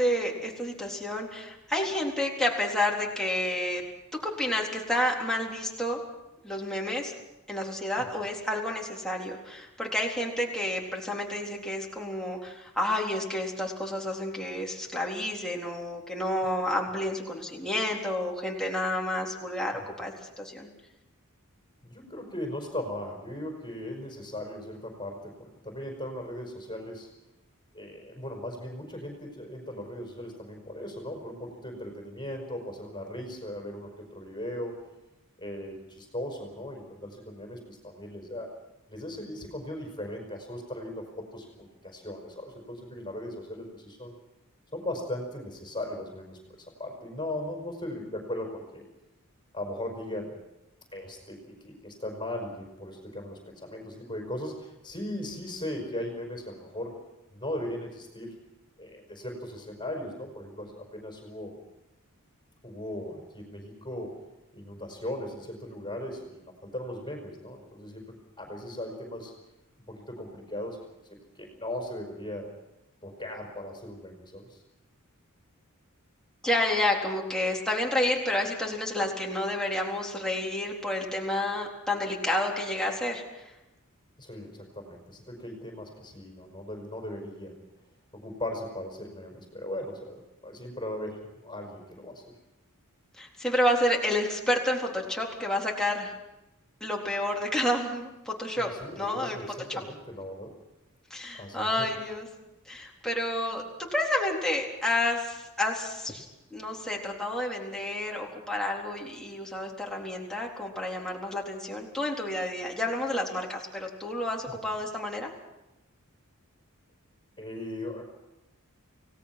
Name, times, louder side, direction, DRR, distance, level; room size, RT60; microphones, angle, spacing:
voice 1, 0.0-3.8 4.2-6.0 6.4-7.2 7.5-20.7 76.4-83.4 93.2-96.1 96.8-98.7 99.0-99.4 99.7-99.8 101.1-102.3 102.7-103.6 103.9-106.3 106.5-115.3, left 1 dB, 5° left, -2 dB, 3.9 m, -30 dB
voice 2, 19.7-20.1 21.8-27.1 27.7-34.8 35.4-38.5 38.9-44.2 44.7-48.8 49.5-50.3 50.9-57.0 57.3-58.4 58.8-61.5 62.6-64.2 64.5-69.3 69.9-70.8 71.1-72.5 73.0-74.6 84.2-87.6 88.1-92.3 98.6-100.6 101.4-101.9 114.5-114.6 117.4-118.0, left 1 dB, 20° left, 2 dB, 5.2 m, -38 dB
29.5 x 18.5 x 6.1 m, 0.96 s
head